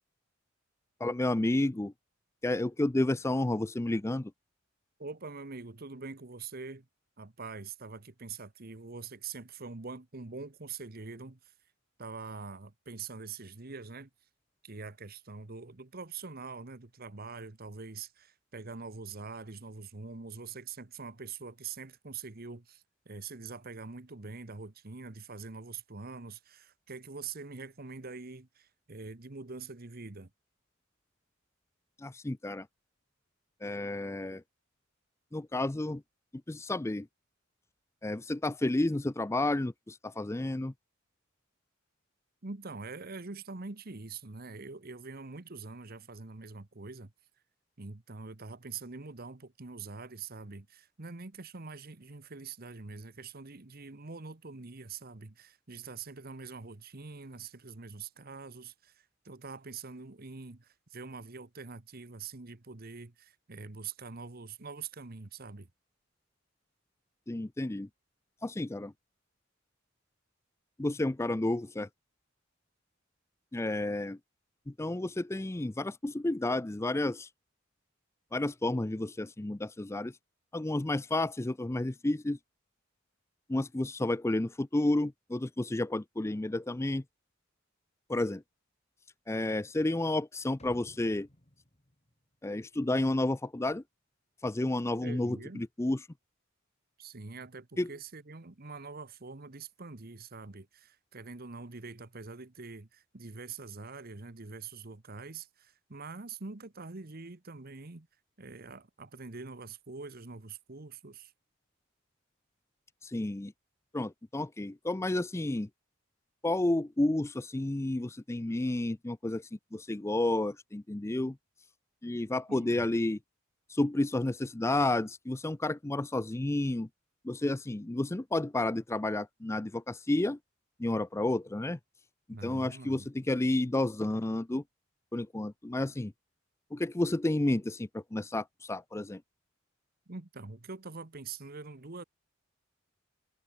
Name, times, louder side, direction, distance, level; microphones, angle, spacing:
voice 1, 1.0-1.9 2.4-4.3 32.0-32.7 33.6-34.4 35.3-36.0 36.5-37.1 38.0-40.7 67.3-67.9 68.4-68.9 70.8-71.9 73.5-74.2 74.7-77.3 78.3-80.2 80.5-82.4 83.5-87.0 88.1-88.4 89.3-91.3 92.4-93.8 94.4-96.0 97.8-97.9 113.0-113.5 113.9-115.7 116.4-121.4 122.0-123.2 123.7-126.9 127.2-130.4 130.8-131.8 132.4-134.6 135.1-136.1 136.7-139.2, left 2 dB, 15° left, 0.4 m, -31 dB
voice 2, 5.0-6.9 7.2-11.5 12.0-14.1 14.6-30.3 42.4-47.1 47.8-65.7 95.0-95.6 97.0-108.1 108.4-111.3 122.5-122.9 132.3-133.1 140.1-142.0, right 4 dB, 45° right, 1.2 m, -44 dB
sound 1, 90.6-92.8 93.1-93.2, left 1 dB, 30° left, 2.6 m, -54 dB
head